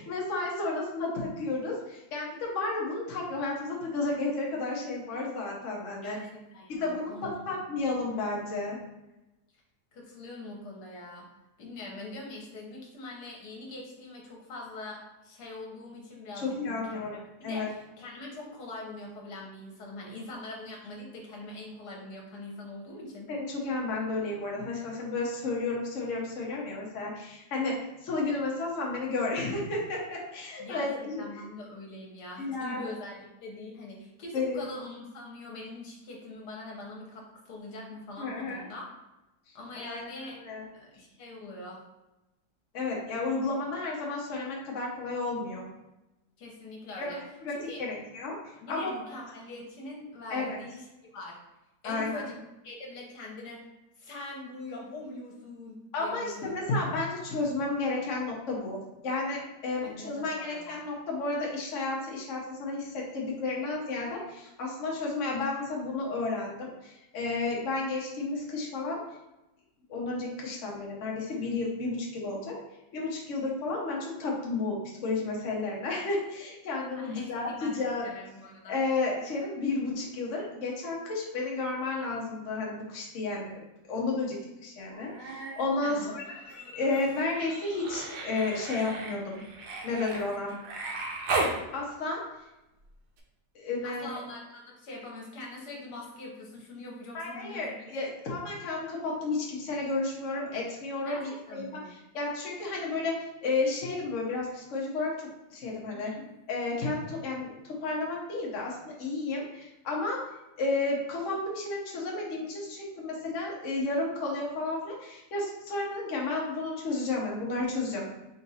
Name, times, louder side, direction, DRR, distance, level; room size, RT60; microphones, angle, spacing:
voice 1, 0.0-6.2 6.7-8.8 16.4-17.2 17.4-17.7 23.3-31.4 32.4-32.9 34.3-34.7 38.2-38.7 39.5-40.6 42.7-45.7 47.0-48.9 50.3-50.6 51.8-52.3 55.9-69.0 69.9-72.6 72.9-78.0 78.7-89.4 89.8-90.5 91.7-92.2 93.5-94.1 97.1-105.1 105.5-106.1 106.5-110.2 110.6-118.1, left 3 dB, 55° left, -3 dB, 1.1 m, -32 dB
voice 2, 6.0-7.8 9.9-11.3 11.6-23.3 30.6-38.9 39.5-40.4 40.7-41.8 46.4-47.2 47.5-48.0 48.6-51.4 51.8-52.3 52.6-53.6 54.0-56.5 59.8-60.8 77.0-77.8 78.0-78.8 85.8-86.2 93.8-97.9 101.0-101.9 105.9-106.2, left 2 dB, 75° left, -2 dB, 1.5 m, -43 dB
Human voice, 84.9-85.7 86.0-91.6 93.2-93.3, right 2 dB, 80° right, 1.3 m, -36 dB
3.8 x 2.5 x 4.0 m, 0.99 s
omnidirectional pair, 1.7 m